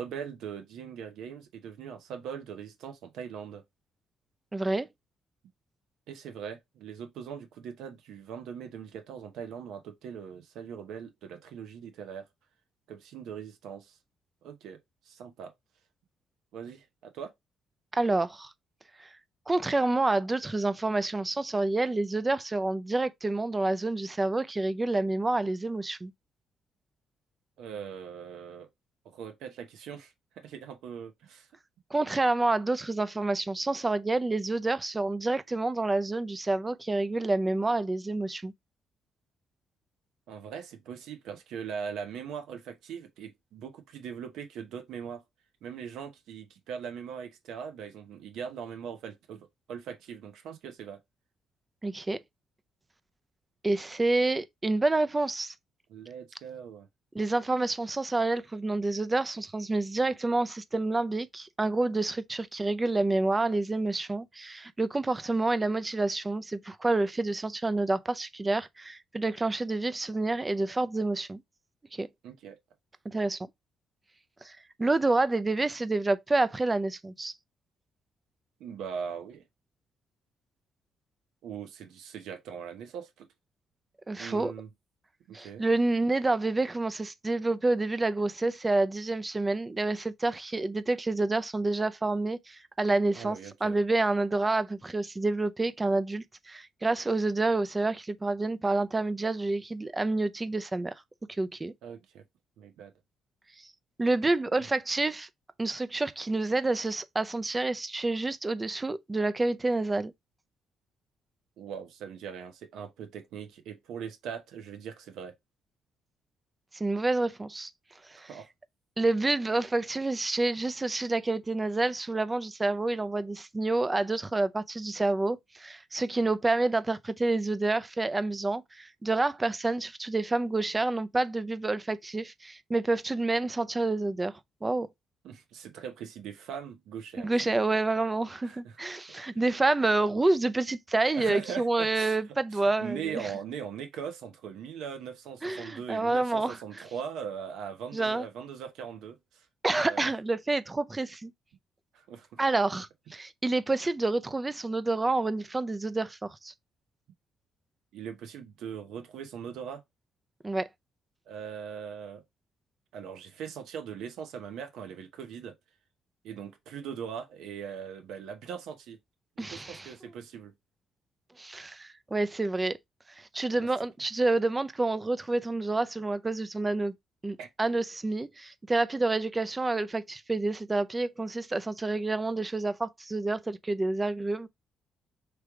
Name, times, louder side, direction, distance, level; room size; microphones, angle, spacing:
voice 1, 0.0-3.6 6.1-12.3 12.9-14.0 14.4-14.8 15.1-15.5 16.5-17.3 27.6-28.7 29.0-31.5 40.3-45.2 45.6-51.0 55.9-56.9 72.2-72.6 78.6-79.4 81.4-83.3 84.2-84.7 85.3-85.6 93.2-93.8 101.8-102.2 102.6-102.9 111.6-115.3 118.3-118.5 135.2-137.6 138.4-138.8 141.2-142.2 142.5-149.2 149.8-150.1 151.9-152.4 157.9-159.8 161.3-162.2 162.9-165.5 166.2-169.0 169.4-170.5 173.3-173.4 177.4-177.5, right 7 dB, 85° right, 1.0 m, -40 dB
voice 2, 4.5-4.9 17.9-18.5 19.0-19.1 19.5-26.1 31.9-38.5 51.8-52.2 53.6-55.5 57.1-71.4 71.9-72.1 73.0-73.4 74.4-77.3 84.1-84.5 85.3-100.9 101.4-101.7 104.0-105.3 105.6-110.1 116.7-117.7 118.1-118.3 119.0-134.3 134.6-134.9 137.2-143.3 145.4-146.6 147.9-148.2 149.6-151.3 152.4-156.5 160.4-160.7 169.4-169.9 171.4-172.8 173.2-176.9 177.2-184.5, right 2 dB, 20° right, 0.5 m, -28 dB
3.4 x 3.1 x 4.6 m
cardioid pair, 90°, 0 cm